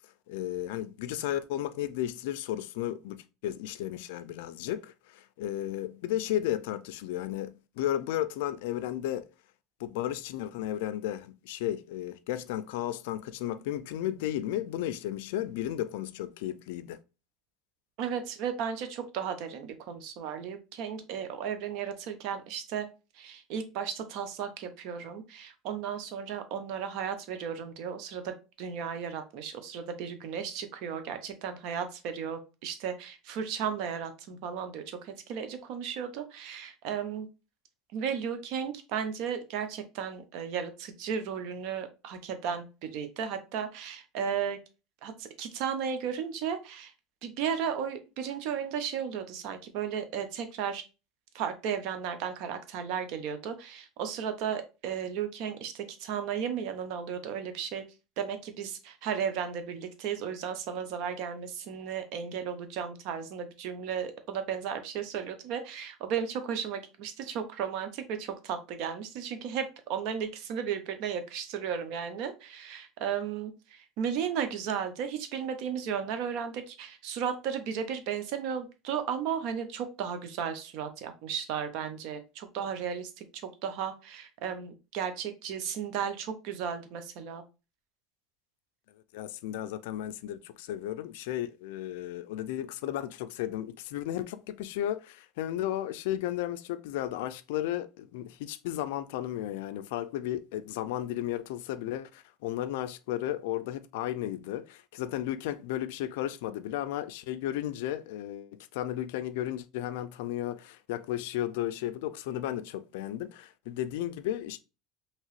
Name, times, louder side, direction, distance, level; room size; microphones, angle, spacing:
voice 1, 0.3-9.3 9.8-17.0 89.1-114.6, left 12 dB, 80° left, 0.3 m, -34 dB
voice 2, 18.0-22.9 23.2-37.3 37.9-44.6 45.0-46.9 47.2-50.8 51.3-57.8 58.2-83.1 83.6-87.4, right 7 dB, 65° right, 0.6 m, -34 dB
2.9 x 2.8 x 3.0 m
supercardioid pair, 115°, 0 cm